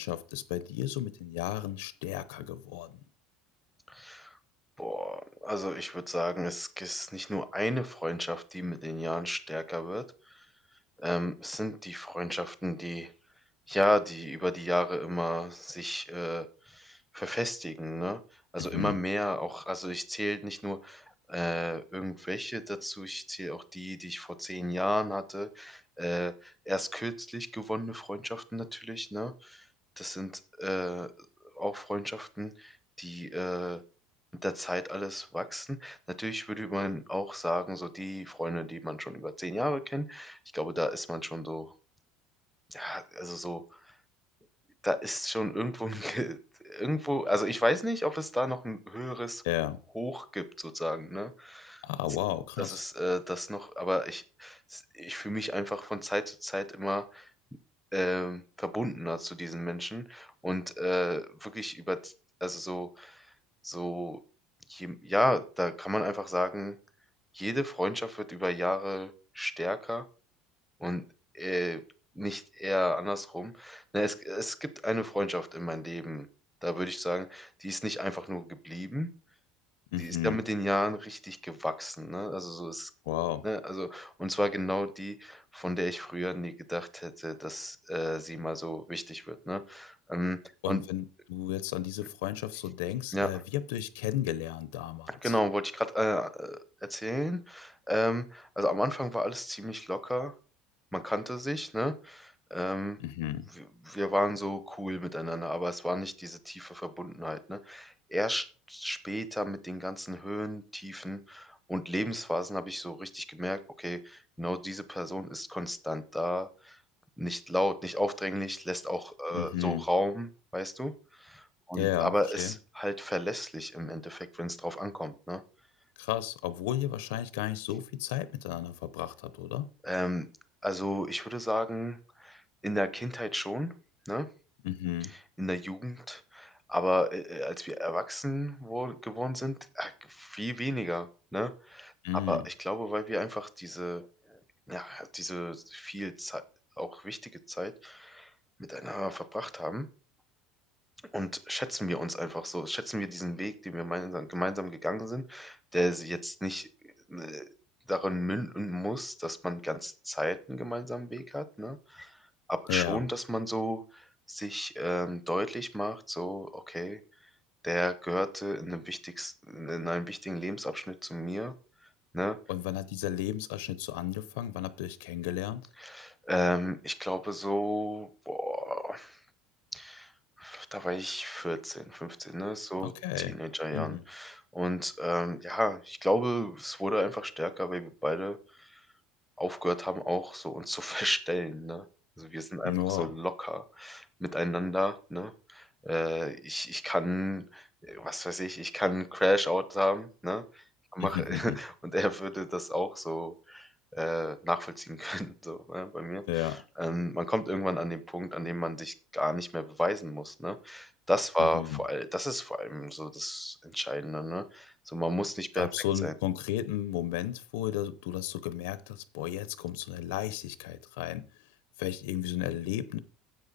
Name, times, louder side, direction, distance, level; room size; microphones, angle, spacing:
voice 1, 0.0-2.9 18.6-19.0 49.4-49.8 51.8-52.8 79.9-80.4 83.1-83.5 90.6-95.3 103.0-103.4 119.3-119.8 121.8-122.5 126.0-129.7 134.6-135.1 142.0-142.4 162.7-163.0 172.5-175.6 182.8-183.4 183.7-184.0 192.6-193.1 201.0-201.6 206.3-206.6 211.4-211.8 215.6-221.2 221.8-223.0, left 13 dB, 90° left, 0.7 m, -33 dB
voice 2, 3.9-4.3 4.8-10.0 10.3-10.4 11.0-13.1 13.7-18.2 18.5-29.6 30.0-31.3 31.5-33.8 34.4-41.7 42.7-43.8 44.8-46.4 46.6-49.4 49.9-51.8 52.6-57.3 57.9-62.1 62.4-63.3 63.6-64.2 64.7-66.8 67.3-70.0 70.8-71.0 71.3-71.8 72.2-76.3 76.6-79.1 80.0-82.9 83.4-90.4 90.7-90.8 93.1-93.3 95.1-96.6 96.9-100.3 100.9-103.0 103.5-116.8 117.2-120.3 120.5-120.9 121.2-125.4 129.8-130.3 130.6-133.7 134.1-134.3 135.4-141.9 142.3-144.4 144.7-146.4 146.8-148.3 148.7-149.9 151.1-157.5 157.9-162.2 162.5-167.0 167.6-171.5 172.1-172.4 175.8-179.2 179.7-180.1 180.4-188.8 189.4-191.8 192.2-200.6 200.9-215.7 216.0-216.1, equal, ahead, 0.7 m, -33 dB
10.5 x 7.7 x 4.1 m
cardioid pair, 175°, 0 cm